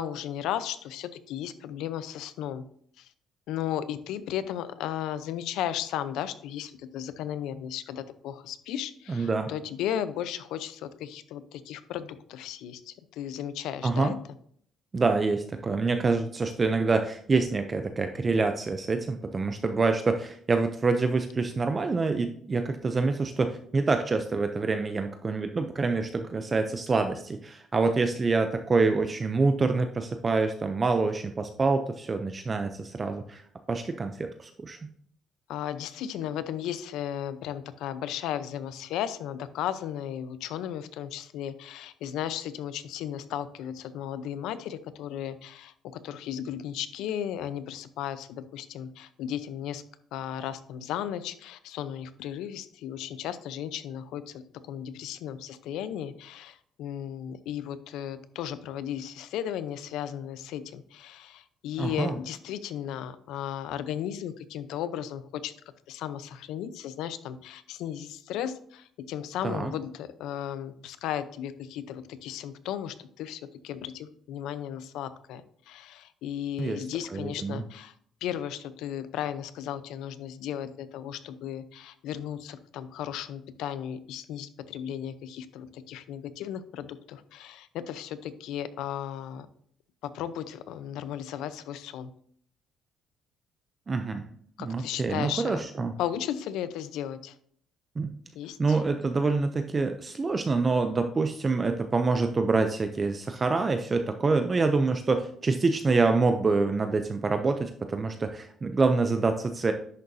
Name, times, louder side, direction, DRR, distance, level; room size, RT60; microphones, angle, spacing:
voice 1, 0.0-2.7 3.0-3.1 3.5-14.2 35.5-49.8 50.1-65.5 65.9-77.9 78.2-89.5 90.0-92.1 94.6-97.3 98.3-98.8, left 10 dB, 90° left, 13 dB, 0.6 m, -35 dB
voice 2, 9.1-9.5 13.8-14.1 14.9-33.4 33.7-34.8 61.8-62.1 69.4-69.7 76.6-76.8 77.1-77.6 93.9-94.3 94.6-95.9 98.0-98.1 98.6-109.7, right 3 dB, 20° right, 7 dB, 0.4 m, -26 dB
10.5 x 6.5 x 2.6 m, 0.62 s
cardioid pair, 170°, 0 cm